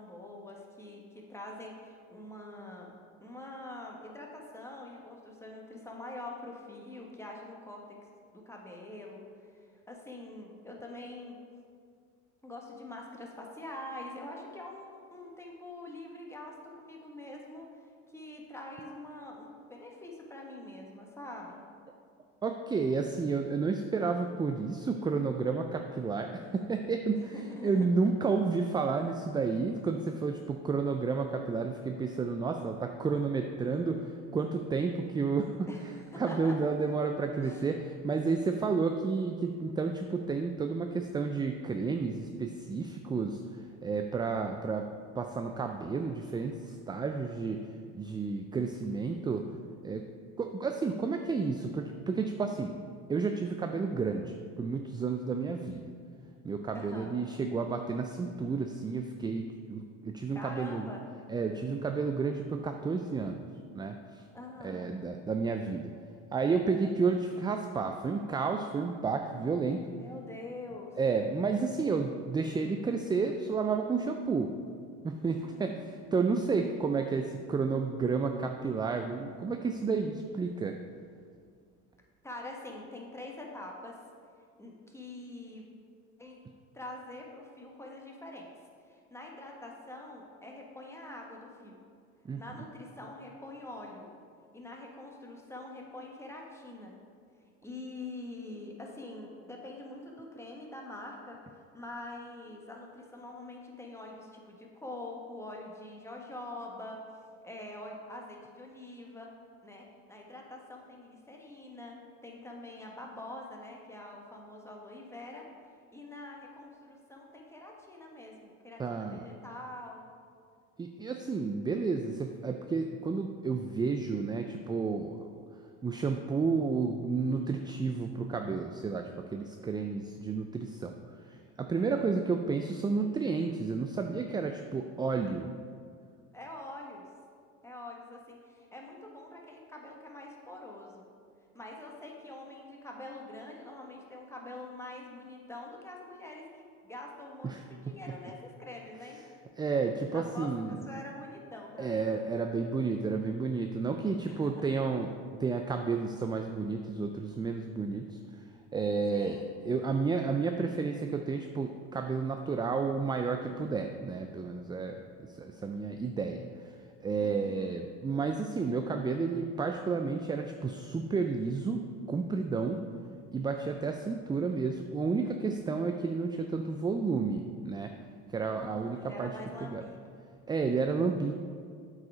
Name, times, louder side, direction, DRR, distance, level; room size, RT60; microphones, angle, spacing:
voice 1, 0.0-7.8 8.3-11.4 12.4-17.7 18.1-21.6 27.3-27.9 35.7-36.5 37.4-37.7 56.7-57.2 60.3-61.0 64.3-64.9 69.9-71.0 75.3-75.8 82.2-83.9 84.6-85.7 86.2-86.4 86.7-88.5 88.9-91.8 92.4-94.1 94.5-97.0 97.6-107.0 107.4-109.3 109.6-115.5 115.9-120.0 131.8-132.2 136.3-137.1 137.6-141.1 141.5-149.2 150.1-152.1 154.2-154.7 159.1-159.5 167.2-167.9 173.5-173.9 178.6-180.1, left 2 dB, 5° left, -1 dB, 1.5 m, -45 dB
voice 2, 22.4-27.3 27.6-35.7 36.2-43.4 43.8-44.9 45.1-47.6 47.9-49.5 49.8-50.0 50.4-52.8 53.1-55.8 56.4-60.9 61.3-63.4 63.7-64.2 64.6-65.9 66.3-69.9 71.0-74.5 75.0-80.8 92.3-92.4 118.8-119.3 120.8-125.4 125.8-130.9 131.3-135.5 147.4-147.6 147.9-148.0 149.6-150.8 151.8-155.1 155.4-158.2 158.7-165.0 165.2-166.4 167.0-172.8 173.3-177.9 178.3-179.3 179.6-179.8 180.5-181.3, right 4 dB, 15° right, 5 dB, 0.3 m, -31 dB
8.1 x 4.9 x 4.9 m, 2.2 s
hypercardioid pair, 80°, 36 cm